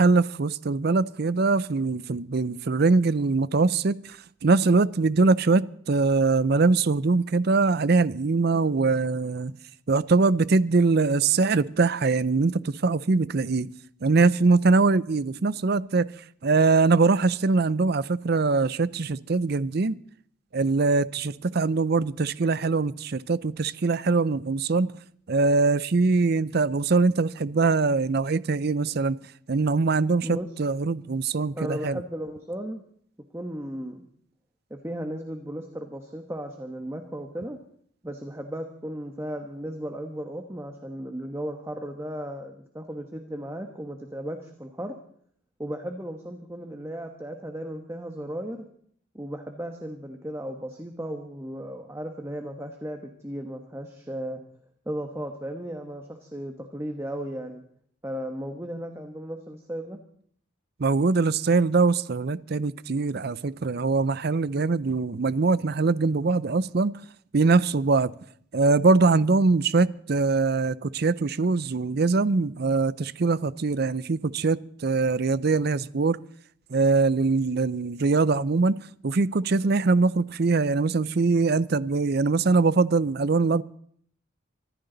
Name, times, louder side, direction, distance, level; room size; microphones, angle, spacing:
voice 1, 0.0-4.2 4.4-9.5 9.9-13.7 14.0-16.1 16.4-20.0 20.5-24.9 25.3-29.2 29.5-32.0 60.8-66.9 67.3-68.1 68.5-76.2 76.7-78.7 79.0-83.6, right 3 dB, 50° right, 0.5 m, -22 dB
voice 2, 31.5-32.8 33.3-34.0 34.7-37.6 38.0-44.9 45.6-48.7 49.1-54.4 54.8-57.6 58.0-60.0, equal, 15° right, 1.2 m, -35 dB
24.5 x 14.5 x 4.0 m
head